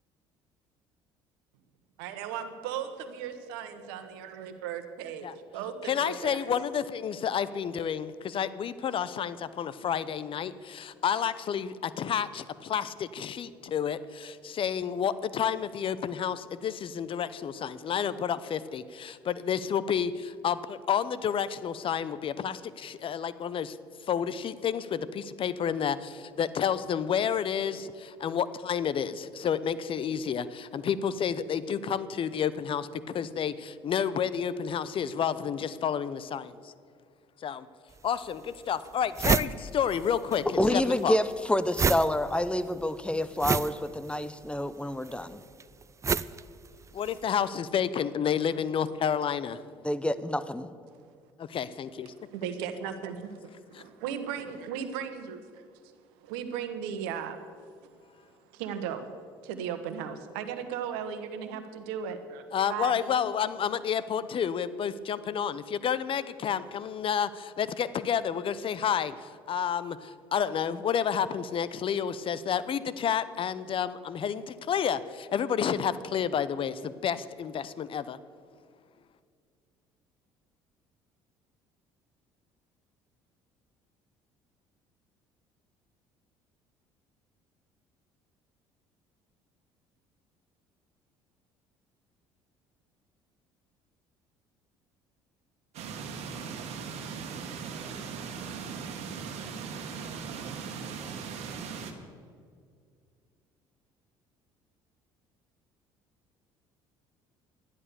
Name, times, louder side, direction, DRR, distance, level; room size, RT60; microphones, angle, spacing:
voice 1, 2.0-5.3 5.5-6.6 52.3-55.9 56.2-57.4 57.8-57.9 58.5-59.1 59.4-63.3, right 8 dB, 80° right, 9 dB, 1.2 m, -37 dB
voice 2, 5.9-23.8 24.1-36.7 37.4-37.7 38.0-40.4 40.7-41.2 46.9-49.6 51.4-52.1 53.7-53.8 62.5-78.2, left 8 dB, 45° left, 16 dB, 0.7 m, -30 dB
sound 1, 37.9-38.0 38.6-38.7 38.9-40.4 40.7-47.2, right 5 dB, 25° right, 0.4 m, -30 dB
voice 3, 40.6-45.4 49.8-50.7, left 1 dB, 10° left, 14 dB, 0.8 m, -28 dB
sound 2, 95.7-101.9, right 6 dB, 65° right, 1.6 m, -38 dB
12.5 x 11.0 x 6.9 m, 2.2 s
hypercardioid pair, 65°, 12 cm